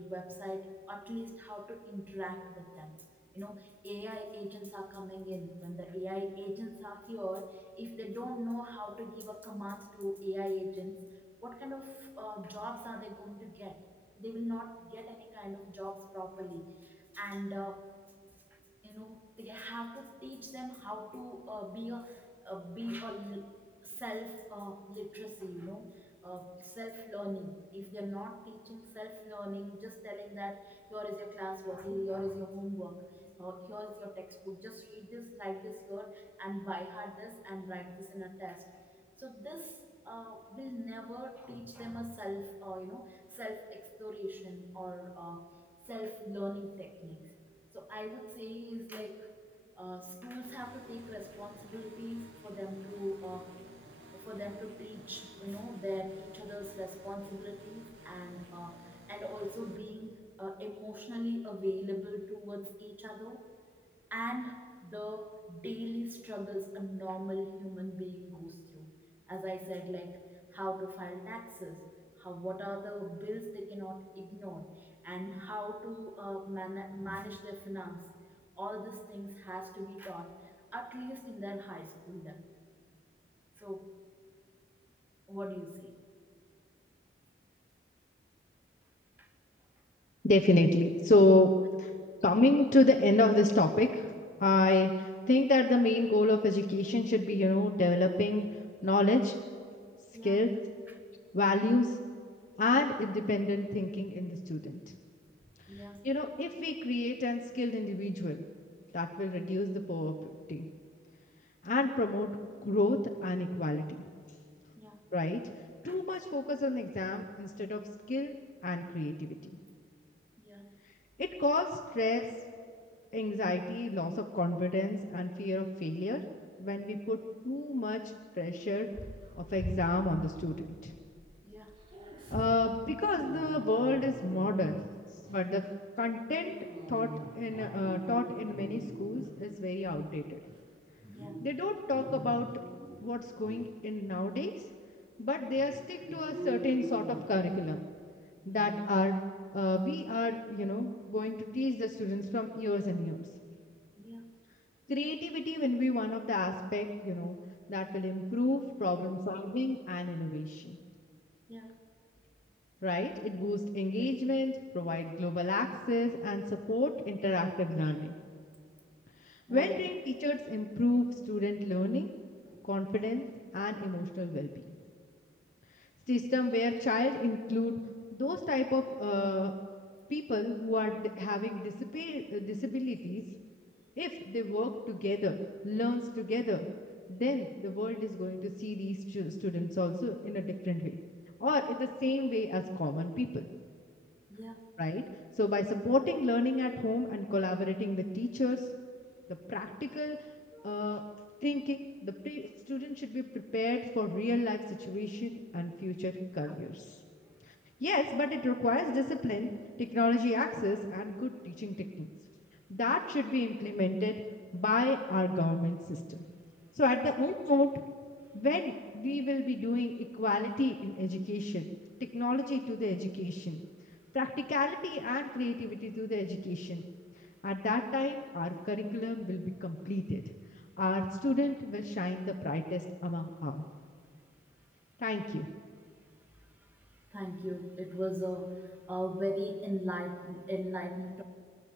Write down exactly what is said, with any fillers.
website, at least how to interact with them. You know, AI agents are coming in. When the AI agents are here, if they don't know how to give a commands to AI agents, what kind of uh, jobs are they going to get? They will not get any kind of jobs properly. And uh, you know, they have to teach them how to uh, be a uh, be a self uh, literacy, you know, uh, self learning. If they're not teaching self learning, just telling that here is your classwork, here is your homework, uh, here is your textbook, just read this, write this here, and by heart this and write this in a test. So this uh, will never teach them a self uh, you know, self exploration or uh, self learning techniques. So I would say is like uh, schools have to take responsibilities for them to uh, for them to teach, you know, their each other's responsibilities, and uh, and also being uh, emotionally available towards each other, and the daily struggles a normal human being goes through. As I said, like how to file taxes, how what are the bills they cannot ignore, and how to uh, man- manage their finance. All these things has to be taught at least in their high school level. So what do you say? Definitely. So, coming to the end of this topic, I think that the main goal of education should be, you know, developing knowledge, Yeah. skills, values, and independent thinking in the student. Yeah. You know, if we create an skilled individual, that will reduce the poverty and promote growth and equality, Yeah. right? Too much focus on exam instead of skill and creativity. Yeah. It causes stress, anxiety, loss of confidence, and fear of failure when we put too much pressure of exam on the student. Yeah. Uh, because the world is modern, but the content taught in uh, taught in many schools is very outdated. Yeah. They don't talk about what's going in nowadays, but they are stick to a certain sort of curriculum that Yeah. are uh, we are you know going to teach the students from years and years. Yeah. Creativity will be one of the aspect you know that will improve problem solving and innovation, Yeah. right? It boosts engagement, provide global access, and support interactive learning. Well Right. trained teachers improve student learning, confidence, and emotional well-being. System where child include those type of uh, people who are d- having disabi- uh, disabilities. If they work together, learns together, then the world is going to see these stu- students also in a different way, or in the same way as common people, Yeah. right? So by supporting learning at home and collaborating with teachers, the practical uh, thinking, the pre- student should be prepared for real life situation and future careers. Yes, but it requires discipline, technology access, and good teaching techniques. That should be implemented by our government system. So, at the end note, when we will be doing equality in education, technology to the education, practicality and creativity to the education, at that time, our curriculum will be completed. Our student will shine the brightest among all. Thank you. Thank you. It was a, a very enlightening, enlightening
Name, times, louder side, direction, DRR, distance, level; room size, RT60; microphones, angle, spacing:
voice 1, 0.0-3.0 3.3-13.9 14.2-17.9 18.5-18.6 18.8-23.5 23.8-38.8 39.2-39.8 40.0-45.5 45.9-47.2 47.7-49.3 49.8-53.5 54.1-63.4 64.1-68.9 69.3-71.9 72.2-78.1 78.6-82.6 83.6-83.9 85.3-85.9 89.2-89.3 100.1-100.5 100.9-101.0 105.7-106.1 109.4-109.5 114.8-115.1 115.8-116.0 120.4-120.8 131.4-131.8 141.1-141.5 148.4-148.8 154.0-154.3 161.5-161.8 164.0-164.1 169.5-169.8 172.5-172.7 194.3-194.7 200.5-200.9 206.4-206.6 207.2-207.4 236.3-241.2, equal, 10° right, 6 dB, 1.7 m, -41 dB
sound 1, 50.4-59.8, equal, 85° right, 2.7 m, -54 dB
voice 2, 90.2-91.5 91.8-91.9 92.2-94.1 94.4-99.4 100.2-100.5 101.3-102.0 102.6-104.8 105.6-108.4 108.9-110.7 111.6-112.3 112.6-114.0 115.1-115.4 115.8-117.8 118.1-119.4 120.8-120.9 121.2-122.3 123.1-126.2 126.6-127.2 127.4-128.9 129.4-130.9 132.3-134.9 135.3-135.6 136.0-136.5 136.9-137.1 137.3-140.4 141.4-142.5 143.0-144.7 145.2-147.8 148.5-149.1 149.5-153.3 154.9-157.4 157.7-160.8 162.8-168.1 169.2-172.1 172.6-173.2 173.5-174.6 175.7-177.8 178.1-179.5 180.1-183.2 184.0-186.7 187.1-191.0 191.4-193.4 194.8-195.0 195.3-198.7 199.5-200.3 200.6-201.0 201.4-207.0 207.4-207.5 207.8-209.5 209.8-212.1 212.7-214.2 214.5-216.2 216.7-217.7 218.3-221.7 222.1-223.6 224.1-226.8 227.2-230.2 230.8-233.6 235.0-235.5, left 2 dB, 45° left, 3 dB, 0.9 m, -31 dB
Dog, 128.9-131.2 131.5-134.9 135.2-135.5 136.3-139.4 139.9-140.6 141.0-141.4 141.7-143.0 143.4-143.7 144.3-144.4 144.7-144.8 145.5-147.8, right 1 dB, 30° right, 6.0 m, -43 dB
23.5 x 19.5 x 7.5 m, 2.2 s
head